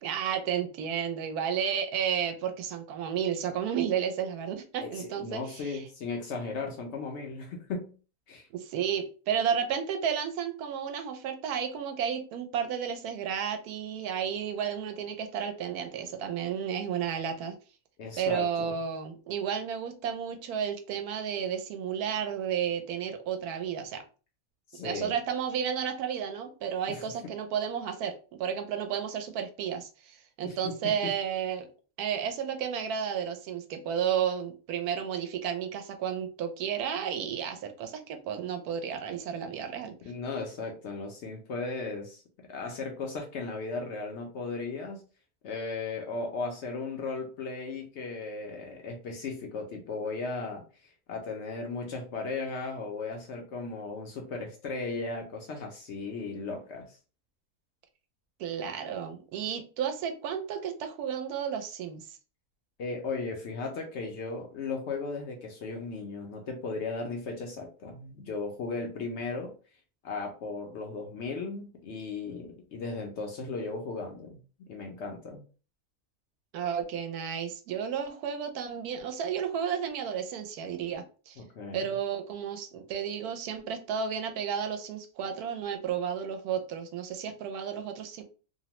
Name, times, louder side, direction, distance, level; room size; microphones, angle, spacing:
voice 1, 0.0-5.8 8.5-17.5 18.2-24.0 24.8-31.7 32.0-39.9 58.4-62.2 76.5-81.4 81.7-88.2, right 8 dB, 85° right, 1.1 m, -32 dB
voice 2, 4.8-7.9 8.3-8.5 18.0-18.7 24.7-25.1 26.9-27.0 30.4-30.6 40.0-42.2 42.5-45.0 45.4-56.9 62.8-69.5 70.0-74.4 74.7-75.4 81.4-81.9, left 3 dB, 65° left, 0.7 m, -36 dB
2.8 x 2.0 x 2.9 m
omnidirectional pair, 1.6 m